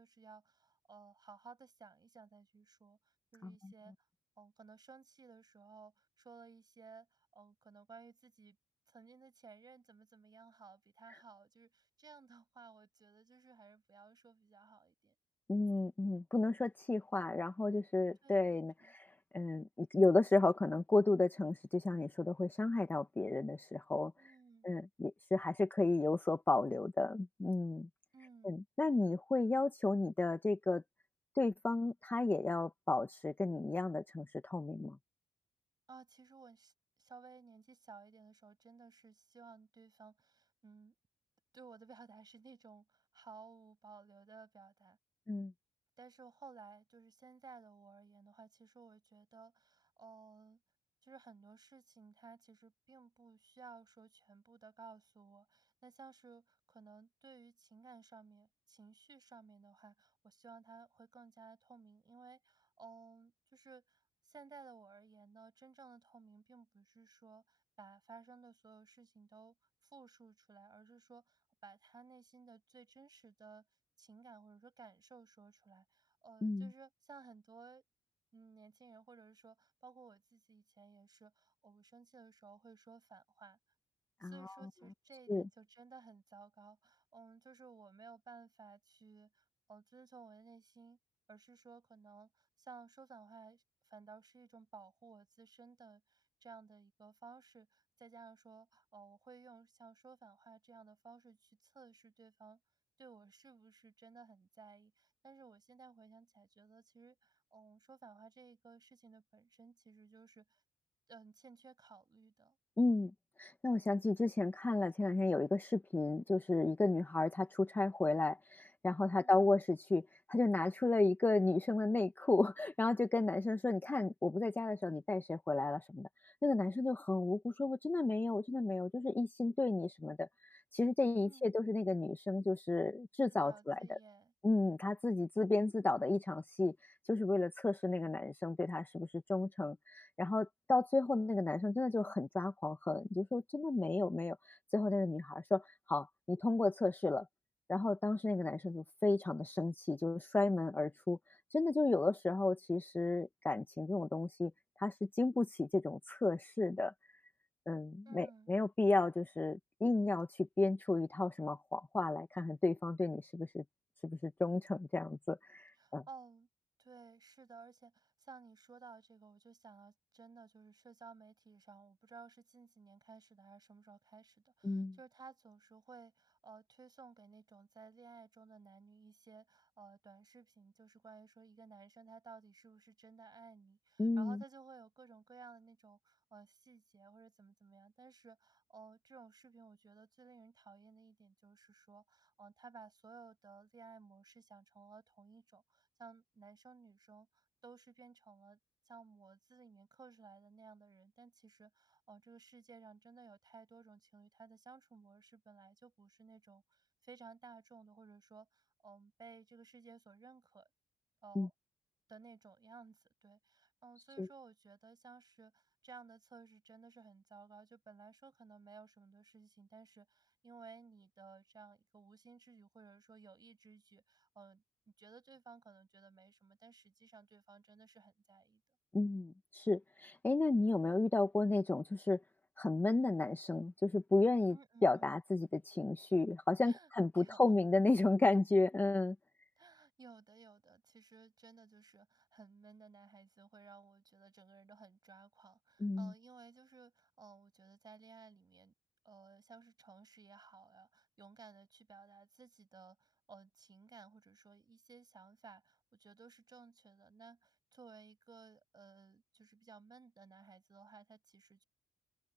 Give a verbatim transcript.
就是要，呃，好好地想一想再去说。就是一些，哦。嗯，可能生气的时候说了一些，嗯，可能关于自己曾经的前任怎么怎么样好，比他好，就是这样的话，我觉得就是还是不要说比较好一点。嗯嗯，不能说气话，然后就是对对对，对。嗯，有的时候可能过度的诚实，就像你说的会伤害到别人的时候，嗯。嗯，也是还是可以有所保留的。嗯，嗯。嗯，那你会要求你的这个对方，他也要保持跟你一样的诚实透明吗？啊，其实我稍稍微年纪小一点的时候，真的是希望对方，嗯，对我的表达是那种毫无保留的表达。嗯。但是后来就是现在的我而言的话，其实我觉得，呃，就是很多事情它其实并不需要说全部地告诉我。那像是可能对于情感上面、情绪上面的话，我希望他会更加透明。因为，呃，就是现在的我而言呢，真正的透明并不是说把发生的所有事情都复述出来，而是说把他内心的最真实的情感或者说感受说出来。呃，就嗯。是像很多，嗯，年轻人，或者是说包括我自己以前也是，我生气的时候会说反话。所以说哦，其实这一点是。就真的很糟糕。嗯，就是我没有办法去，呃，遵从我的内心，而是说可能像说反话反倒是一种保护我自身的这样的一个方式。再加上说，呃，我会用像说反话这样的方式去测试对方对我是不是真的很在意。但是我现在回想起来觉得其实，嗯，说反话这一个事情的本身其实就是，嗯，欠缺考虑的。嗯，让我想起之前看了前两天有一个视频，就是一个女孩儿她出差回来，然后她到嗯。卧室去，她就拿出了一个女生的内裤，然后就跟男生说：“你看我不在家的时候，你带谁回来了什么的。”那个男生就很无辜说：“我真的没有我真的没有，就是一心对你什么的。”其实这一切嗯。都是那个女生就是制造自导出来的。自演。嗯，她自己自编自导的一场戏，就是为了测试那个男生对她是不是忠诚。然后到最后那个男生真的就很抓狂，很就说：“真的没有没有。”最后那个女孩儿说：“好，你通过测试了。”然后当时那个男生就非常地生气，就是摔门而出。真的就有的时候，其实感情这种东西，它是经不起这种测试的。嗯，没嗯。没有必要就是硬要去编出一套什么谎话来，看看对方对你是不是是不是忠诚这样子，嗯。哦，对，是的。而且像你说到这个，我就想到真的就是社交媒体上，我不知道是近几年开始的还是什么时候开始的，嗯。就是它总是会，呃，推送给那种在恋爱中的男女一些，呃，短视频，就是关于说一个男生他到底是不是真的爱你。然后嗯。他就会有各种各样的那种，呃，细节或者怎么怎么样。但是，呃，这种视频我觉得最令人讨厌的一点就是说，呃，他把所有的恋爱模式想成了同一种，像男生女生都是变成了像模子里面刻出来的那样的人。但其实，呃，这个世界上真的有太多种情侣，他的相处模式本来就不是那种非常大众的，或者说，嗯，被这个世界所认可，嗯。呃，的那种样子，对。嗯，所以是。说我觉得像是这样的测试真的是很糟糕，就本来说可能没有什么的事情，但是因为你的这样一个无心之举，或者说有意之举，呃，你觉得对方可能觉得没什么，但实际上对方真的是很在意的。嗯，是。诶，那你有没有遇到过那种就是很闷的男生，就是不愿意嗯嗯嗯。表达自己的情绪，好像很不透有。明的那种感觉？嗯。有的有的，其实真的就是很闷的男孩子，会让我觉得整个人都很抓狂。嗯。呃，因为就是，呃，我觉得在恋爱里面，呃，像是诚实也好呀，勇敢地去表达自己的，呃，情感，或者说一些想法，我觉得都是正确的。那作为一个，呃，就是比较闷的男孩子的话，他其实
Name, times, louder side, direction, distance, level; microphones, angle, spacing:
voice 1, 0.0-3.0 3.3-3.9 4.4-8.6 8.9-15.1 18.2-18.9 24.2-24.7 28.1-28.6 35.9-40.9 41.5-45.0 46.0-50.6 51.0-69.5 69.8-73.6 74.0-77.8 78.3-83.6 84.2-91.0 91.3-102.6 103.0-110.6 111.1-112.6 119.1-119.5 131.2-131.6 133.3-134.3 158.0-158.5 165.8-166.5 166.8-198.6 198.9-210.7 211.2-211.5 212.1-224.6 225.0-228.6 234.5-235.2 236.6-236.9 237.2-237.5 239.6-248.7 249.0-261.6, right 5 dB, 30° right, 6.4 m, -58 dB
voice 2, 3.4-3.7 15.5-24.1 24.6-27.9 28.4-30.8 31.3-35.0 45.3-45.5 76.4-76.7 84.2-84.5 85.3-85.4 112.8-113.1 113.4-134.0 134.4-147.3 147.7-151.2 151.5-154.5 154.8-156.9 157.7-163.6 164.0-166.0 174.6-175.0 184.0-184.4 211.3-211.5 214.2-214.3 228.9-232.2 232.6-239.2 245.8-246.1, left 2 dB, 15° left, 0.9 m, -33 dB
wide cardioid pair, 160°, 14 cm